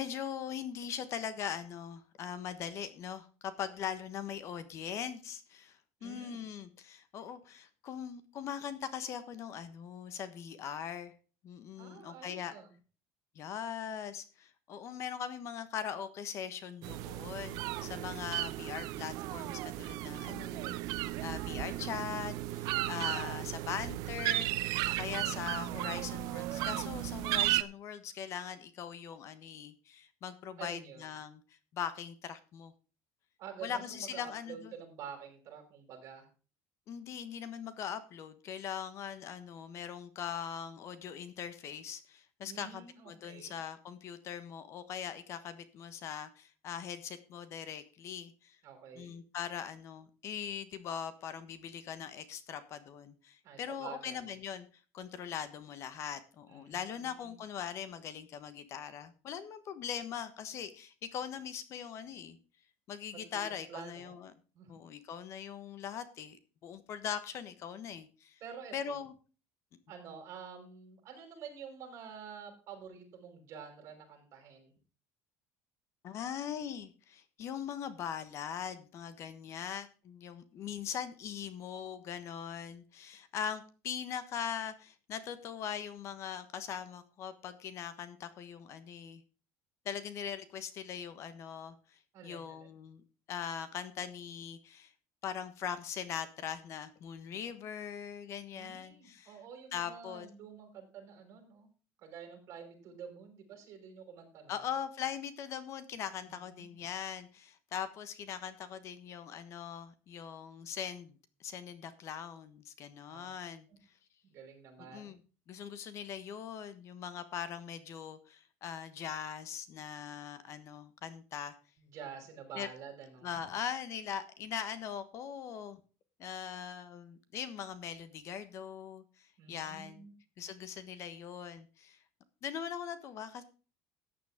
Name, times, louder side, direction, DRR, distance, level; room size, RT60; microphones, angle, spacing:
voice 1, 0.0-11.1 11.4-12.5 13.3-32.7 33.6-34.7 36.9-48.6 48.9-54.7 54.9-62.4 62.9-64.3 64.7-68.4 68.7-69.1 76.0-89.2 89.8-93.0 93.3-94.9 95.2-99.3 99.7-100.3 104.5-113.7 114.8-115.2 115.5-121.5 122.5-122.7 123.2-125.8 126.2-130.0 130.4-132.0 132.4-133.4, left 8 dB, 45° left, 13 dB, 1.3 m, -41 dB
voice 2, 6.0-6.4 11.8-12.7 22.8-23.4 30.6-31.1 33.4-36.3 42.4-43.6 48.6-49.1 53.4-54.4 56.5-57.4 63.1-64.2 64.5-64.7 68.4-69.0 69.9-74.7 92.1-92.7 98.5-101.7 102.0-104.6 106.3-106.7 113.0-113.3 113.7-113.8 114.2-115.2 121.8-123.5 129.4-130.1, right 7 dB, 45° right, 4 dB, 5.7 m, -49 dB
sound 1, 16.8-27.6, right 17 dB, 65° right, 0.7 m, -35 dB
14.5 x 9.3 x 3.7 m, 0.36 s
cardioid pair, 155°, 7 cm